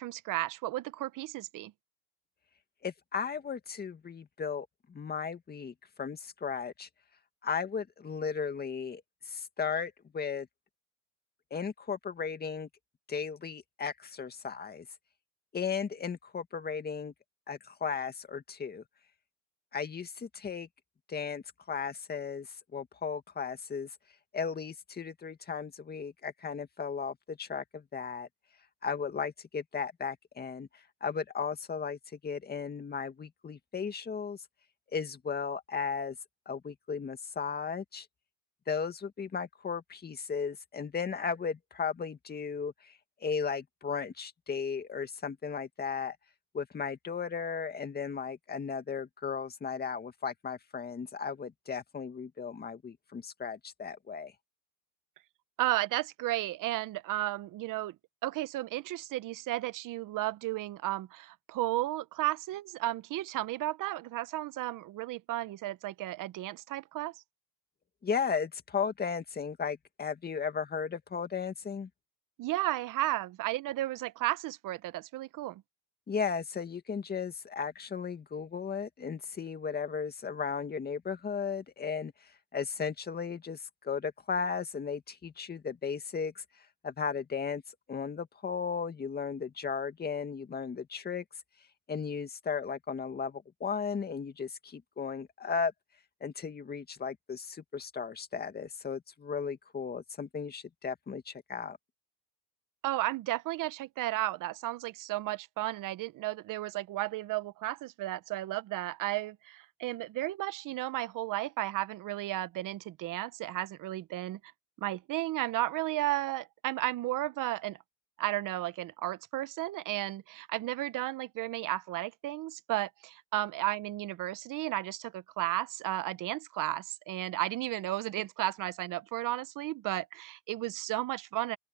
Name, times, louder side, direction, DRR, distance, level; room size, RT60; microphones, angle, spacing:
voice 1, 0.0-1.7 55.6-57.9 58.2-67.1 72.4-75.6 102.8-114.4 114.8-117.8 118.2-131.6, right 16 dB, 40° right, 1.1 m, -33 dB
voice 2, 2.8-6.9 7.4-10.5 11.5-12.7 13.1-14.9 15.5-17.1 17.5-18.8 19.7-20.7 21.1-23.9 24.3-28.3 28.8-30.7 31.0-34.4 34.9-36.2 36.5-38.1 38.7-42.9 43.2-46.2 46.5-54.3 68.0-71.9 76.1-82.1 82.5-86.4 86.8-87.6 87.9-91.2 91.9-95.7 96.2-101.8, left 6 dB, 20° left, 2.1 m, -35 dB
open air
supercardioid pair, 125°, 46 cm